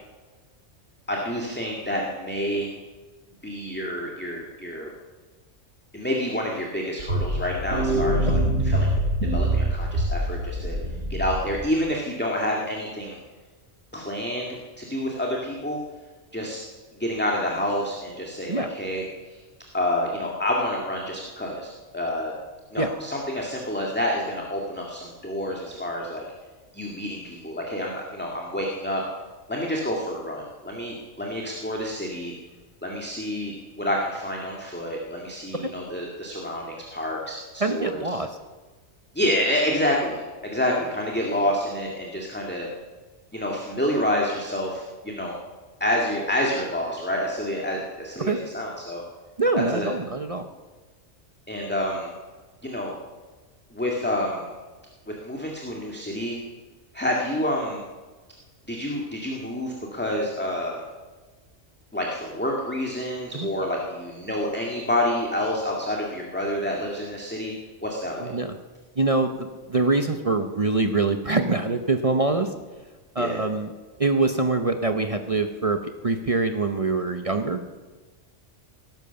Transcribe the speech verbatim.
I do think that may be your your your it may be one of your biggest hurdles right now as far as like developing developing a conscious effort just to get out there, even if you don't have anything planned to do with other people, just getting out of the house and just say yeah. like, hey, uh, you know, I want to run just because. Uh, you know, yeah. something as simple as that is going to open up some doors as far as like you meeting people. Like, hey, I'm you know I'm waking up. Let me just go for a run. Let me let me explore the city. Let me see what I can find on foot. Let me see you know the, the surroundings, parks. Kind of get lost. Yeah, exactly, exactly. Kind of get lost in it and just kind of you know familiarize yourself. You know, as you as you're lost, right? As silly as, as silly okay. as it sounds. So no, not at all. Not at all. And um, you know, with um, with moving to a new city, have you um, did you did you move because uh, like for work reasons, or like you know anybody else outside of your brother that lives in the city? What's that like? Yeah, you know the, the reasons were really really pragmatic, if I'm honest. Yeah. Um, it was somewhere that we had lived for a brief period when we were younger.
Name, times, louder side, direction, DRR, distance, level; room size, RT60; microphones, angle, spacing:
voice 1, 1.1-2.7 3.4-4.9 5.9-13.2 13.9-15.8 16.3-16.6 17.0-19.4 19.7-22.3 22.7-26.2 26.7-29.0 29.5-32.3 32.8-38.1 39.1-42.7 43.3-45.3 45.8-49.0 49.5-49.9 51.5-52.1 52.6-52.9 53.7-54.5 55.2-56.4 56.9-57.8 58.7-60.8 61.9-67.5 67.8-68.3 73.2-73.4, left 1 dB, 10° left, -1 dB, 2.0 m, -28 dB
sound 1, 7.0-11.7, right 1 dB, 85° right, 3.8 m, -24 dB
voice 2, 37.6-38.3 48.2-48.4 49.4-50.4 63.3-63.5 68.2-68.5 69.0-72.5 73.1-73.7 74.0-77.6, right 3 dB, 35° right, 6 dB, 0.8 m, -24 dB
18.0 x 10.5 x 6.9 m, 1.3 s
omnidirectional pair, 1.2 m